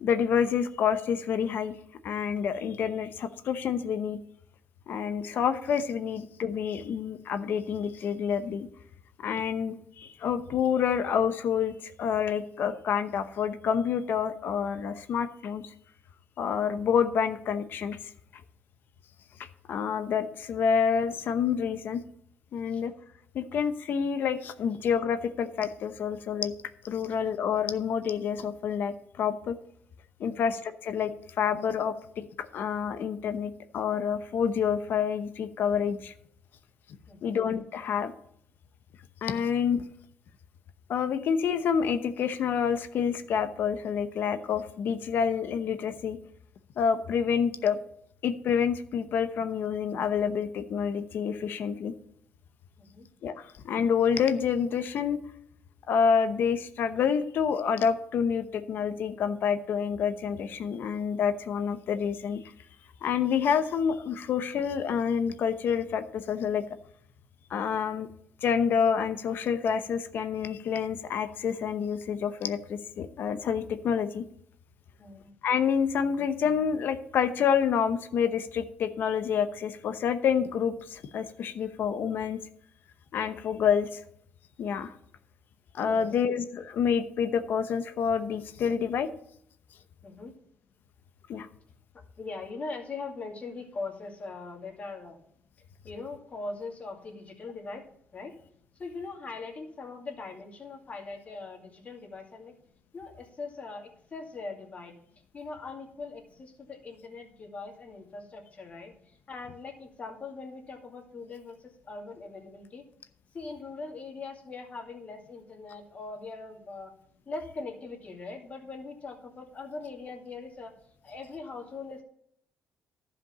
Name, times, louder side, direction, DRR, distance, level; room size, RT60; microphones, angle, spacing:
voice 1, 0.0-1.7 2.0-4.2 4.9-8.7 9.2-15.7 16.4-18.0 19.7-22.0 22.5-22.9 23.3-26.5 26.8-29.6 30.2-31.1 31.4-36.1 37.2-38.1 39.2-39.8 40.9-46.2 46.8-47.8 48.2-51.9 53.2-55.2 55.9-62.4 63.0-66.6 67.5-68.1 68.4-74.2 75.4-82.4 83.1-84.0 84.6-84.9 85.7-89.1 91.3-91.5, left 7 dB, 65° left, 10 dB, 0.8 m, -28 dB
voice 2, 37.1-37.4 52.8-53.1 75.0-75.3 85.8-86.1 90.0-90.3 92.2-95.2 95.8-97.8 98.1-98.3 98.8-102.5 102.9-105.0 105.3-108.9 109.3-112.8 113.3-116.9 117.3-120.7 121.0-122.0, left 3 dB, 40° left, 2 dB, 2.3 m, -41 dB
11.5 x 5.1 x 6.8 m, 0.71 s
cardioid pair, 90°, 4 cm